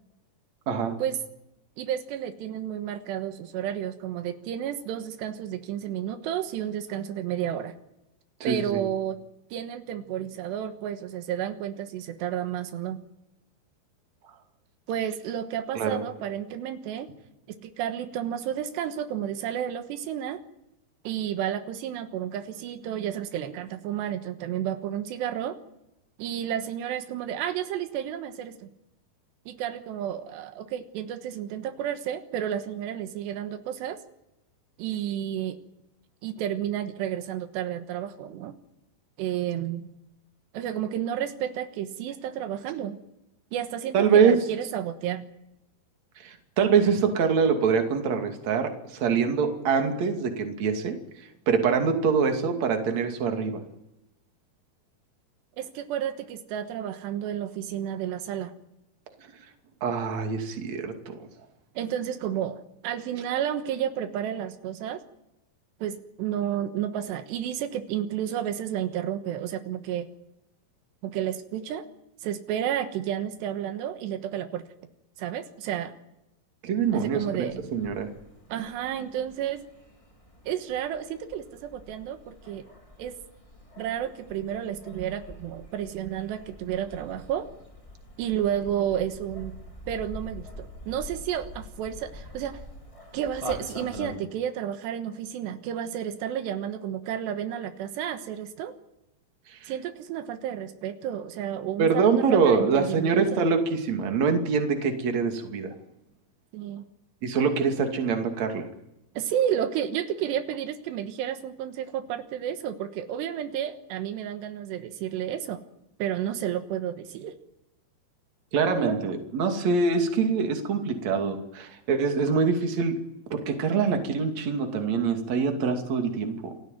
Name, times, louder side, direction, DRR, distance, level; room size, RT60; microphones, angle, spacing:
voice 1, 0.7-1.0 8.4-8.8 15.8-16.0 43.9-44.4 46.2-51.0 51.5-53.6 59.8-60.9 76.6-77.5 77.7-78.1 99.5-99.7 101.8-105.7 107.2-108.7 118.5-123.0 123.3-126.6, right 5 dB, 45° right, 5 dB, 3.5 m, -24 dB
voice 2, 1.8-7.8 8.4-9.2 9.5-13.0 14.9-17.1 17.5-20.4 21.1-25.6 26.2-28.7 29.5-34.0 34.8-35.6 36.2-38.6 39.2-39.9 40.5-43.0 43.5-45.3 55.6-58.5 61.8-65.0 65.8-70.1 71.0-71.9 72.2-74.7 75.2-75.9 76.9-77.7 78.5-79.6 80.5-82.7 83.0-83.2 83.8-87.5 88.2-89.6 89.9-92.6 93.1-98.7 99.7-103.5 106.5-106.9 109.2-115.6 116.0-117.4 118.8-119.1, right 10 dB, 85° right, 8 dB, 3.4 m, -31 dB
sound 1, 76.8-94.2, left 1 dB, 10° left, 2.4 m, -45 dB
28.5 x 17.5 x 9.2 m, 0.89 s
omnidirectional pair, 4.9 m